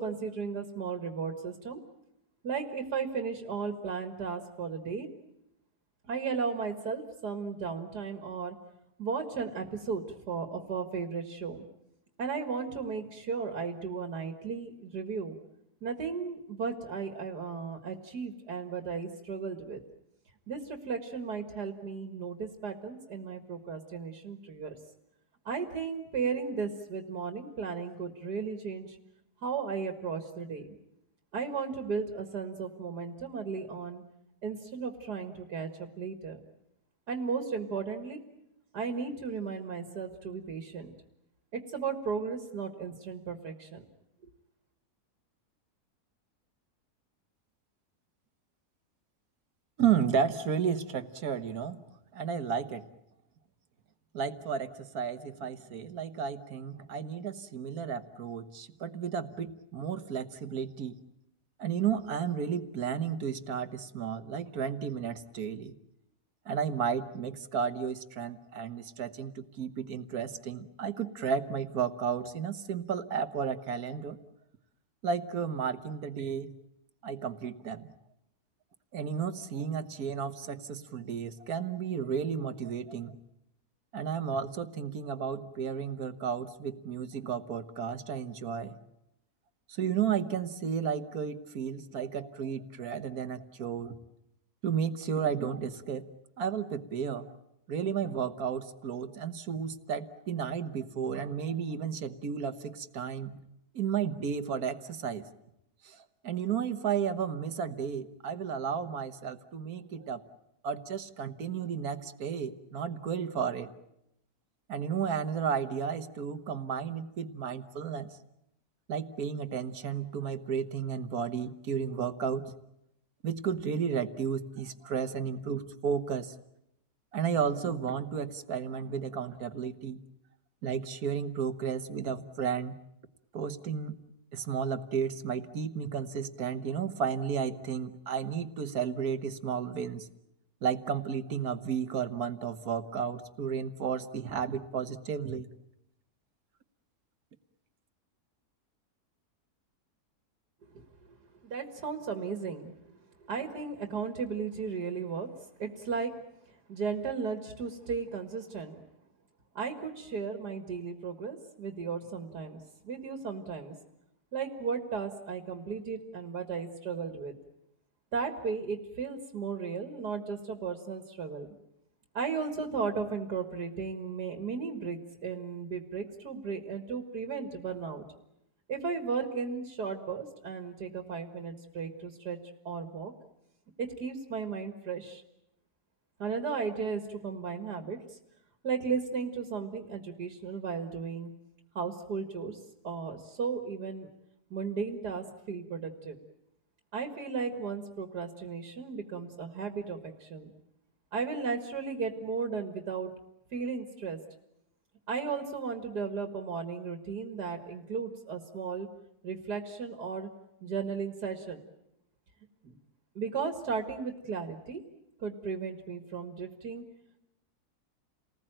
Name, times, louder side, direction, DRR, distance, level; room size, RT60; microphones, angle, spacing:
voice 1, 0.0-1.8 2.4-5.1 6.0-8.6 9.0-11.6 12.2-15.4 15.8-19.8 20.5-24.8 25.5-29.0 29.4-30.7 31.3-34.0 34.4-36.4 37.1-38.2 38.7-40.9 41.5-43.8 150.6-151.2 151.4-152.9 153.2-155.3 155.6-156.1 156.5-158.8 159.6-163.8 164.3-167.4 168.1-171.5 172.1-178.0 178.7-182.4 182.7-183.1 183.8-185.2 186.2-188.2 188.6-191.3 191.8-194.1 194.5-196.2 196.9-200.5 201.1-203.1 203.5-204.2 205.1-208.9 209.2-210.3 210.6-211.6 212.6-212.8 213.2-214.8 215.2-216.8, right 5 dB, 90° right, 6 dB, 2.4 m, -35 dB
voice 2, 49.8-51.8 52.1-52.9 54.1-61.0 61.6-65.7 66.4-74.2 75.0-76.5 77.0-77.9 78.9-83.2 83.9-88.8 89.7-93.9 94.6-96.0 96.4-97.3 97.7-103.4 103.7-105.2 105.8-110.2 110.6-113.7 114.7-118.2 118.9-122.5 123.2-126.3 127.1-130.0 130.6-132.8 133.3-134.0 134.3-140.1 140.6-145.5, right 7 dB, 70° right, 11 dB, 1.7 m, -33 dB
29.5 x 19.5 x 8.9 m, 0.84 s
omnidirectional pair, 1.7 m